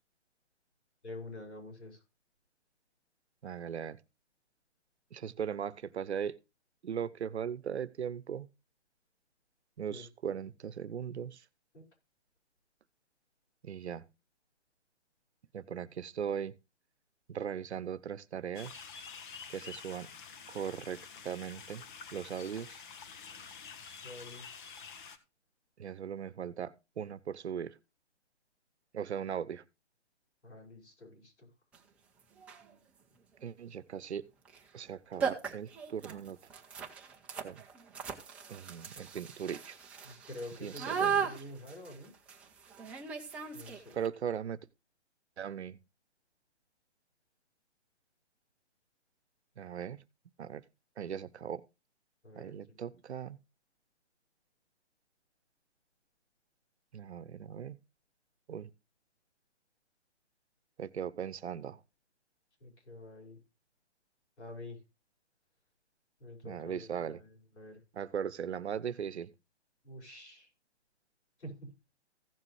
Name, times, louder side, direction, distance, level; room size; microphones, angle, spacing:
voice 1, 1.0-2.0 9.9-10.1 10.4-10.5 11.7-11.9 24.0-24.5 30.4-31.5 40.0-42.1 43.5-44.0 52.2-52.8 62.6-63.4 64.4-64.8 66.2-67.3 67.6-67.8 69.8-70.5 71.4-71.7, left 1 dB, 75° left, 5.5 m, -47 dB
voice 2, 3.4-4.0 5.1-6.4 6.8-8.5 9.8-11.4 13.6-14.1 15.5-16.5 17.3-18.8 19.5-20.1 20.5-21.8 22.1-22.8 25.8-27.8 28.9-29.6 33.4-34.3 34.7-36.4 37.4-37.6 38.5-39.8 40.6-41.3 43.9-44.6 45.4-45.8 49.6-50.0 50.4-50.7 51.0-51.6 52.4-53.4 56.9-57.8 58.5-58.7 60.8-61.8 66.4-67.2 67.9-69.3, right 8 dB, 70° right, 0.8 m, -38 dB
sound 1, 18.5-25.2, left 6 dB, 45° left, 1.4 m, -48 dB
sound 2, 31.7-31.8 32.4-32.7 34.4-34.6 34.9-35.0 35.2-44.1, right 6 dB, 5° right, 0.5 m, -37 dB
15.5 x 7.4 x 3.2 m
figure-of-eight pair, 135°, 34 cm